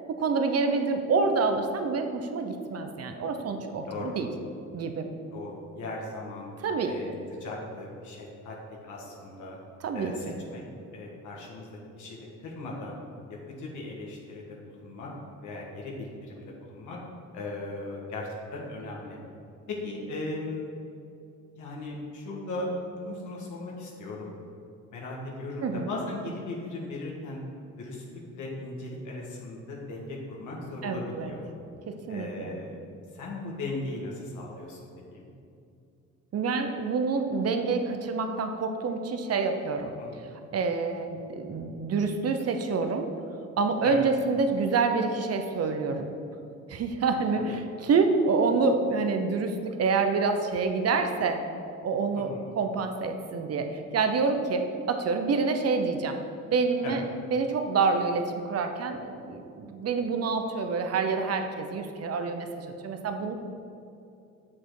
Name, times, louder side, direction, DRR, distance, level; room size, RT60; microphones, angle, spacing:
voice 1, 0.1-4.3 4.7-5.1 6.6-6.9 9.8-10.4 25.6-25.9 30.8-31.3 31.9-32.6 36.3-39.9 40.5-43.1 43.6-46.1 46.7-51.4 51.8-56.2 56.5-57.0 57.3-63.4, right 4 dB, 55° right, 6 dB, 0.9 m, -27 dB
voice 2, 5.3-6.5 6.8-7.1 7.4-8.6 8.8-9.6 9.9-10.6 10.9-13.0 13.5-15.1 15.4-17.0 17.3-19.2 19.7-20.7 21.6-22.7 23.0-24.3 24.9-27.4 27.8-31.5 32.1-35.3 40.0-40.2 43.8-44.0 47.3-47.5 52.3-52.5 56.8-57.1, left 2 dB, 80° left, -3 dB, 1.6 m, -38 dB
6.7 x 5.8 x 4.9 m, 2.6 s
cardioid pair, 90°, 30 cm